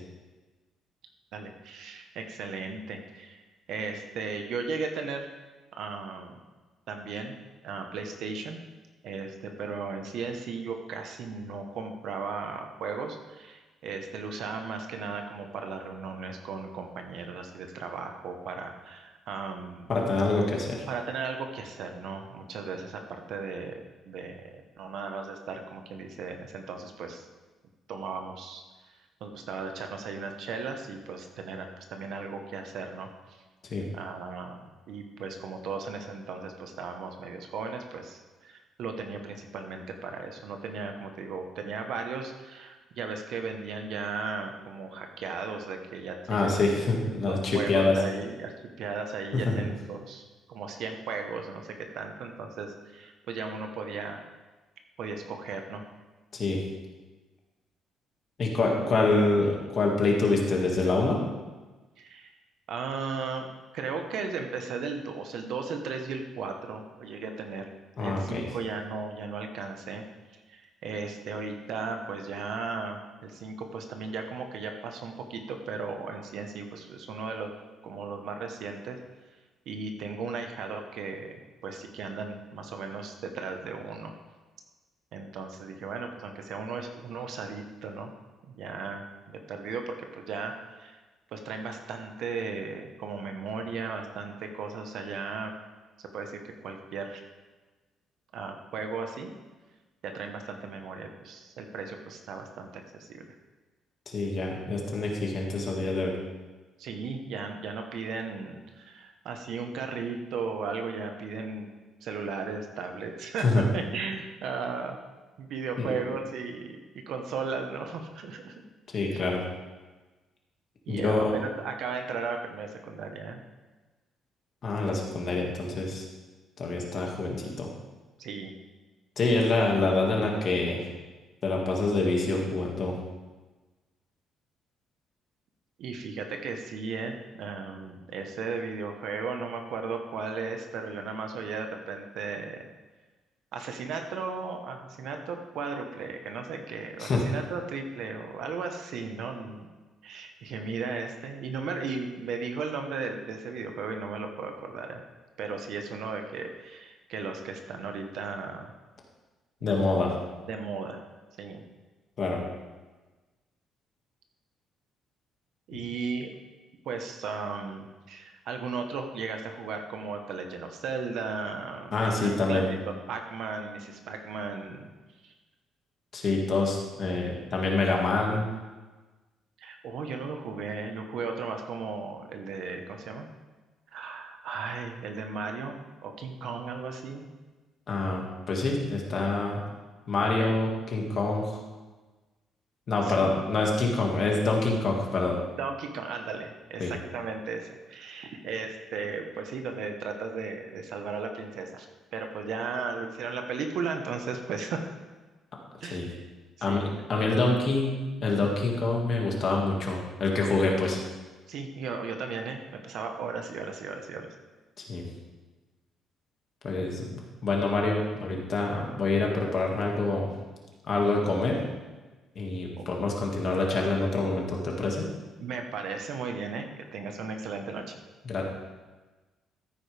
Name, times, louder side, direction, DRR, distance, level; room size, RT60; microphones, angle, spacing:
voice 1, 1.3-3.4 3.7-5.3 5.7-6.4 6.9-7.3 7.6-8.6 9.0-19.9 20.9-23.8 24.0-27.3 27.9-28.6 29.2-33.4 33.9-34.6 34.9-46.7 47.2-50.2 50.5-54.2 55.0-55.8 62.0-62.3 62.7-63.5 63.7-67.7 68.0-70.0 70.5-77.5 77.8-79.0 79.7-84.1 85.1-88.1 88.4-91.0 91.3-95.5 96.1-97.2 98.3-99.3 100.0-103.3 106.8-111.7 112.0-115.0 115.4-116.8 117.1-118.5 119.1-119.3 120.9-123.4 128.2-128.5 135.8-142.6 143.5-149.7 150.0-155.0 155.4-158.7 160.5-161.0 161.4-161.6 165.7-166.3 166.8-172.0 172.2-174.9 175.2-175.3 179.6-183.3 183.9-187.3 190.4-190.5 193.0-193.3 195.6-201.9 202.1-204.8 205.8-206.3 206.6-206.8 211.5-214.3 222.8-222.9 225.4-228.0, right 4 dB, 70° right, 5 dB, 1.2 m, -36 dB
voice 2, 19.9-20.8 33.7-33.8 46.3-48.0 49.3-49.5 56.3-56.6 58.4-61.2 68.0-68.5 104.1-106.1 113.4-113.6 115.8-115.9 118.9-119.4 120.9-121.3 124.6-126.0 126.6-127.7 129.2-130.9 131.4-133.0 147.0-147.2 159.6-160.1 162.2-162.4 165.7-165.8 171.9-172.7 176.1-178.4 187.9-189.6 190.1-191.6 192.9-195.4 196.8-196.9 205.9-206.1 206.6-211.0 214.9-215.1 216.6-220.3 220.8-221.6 222.4-225.1 228.3-228.4, left 3 dB, 40° left, -1 dB, 2.0 m, -26 dB
14.5 x 8.9 x 3.5 m, 1.2 s
cardioid pair, 150°, 0 cm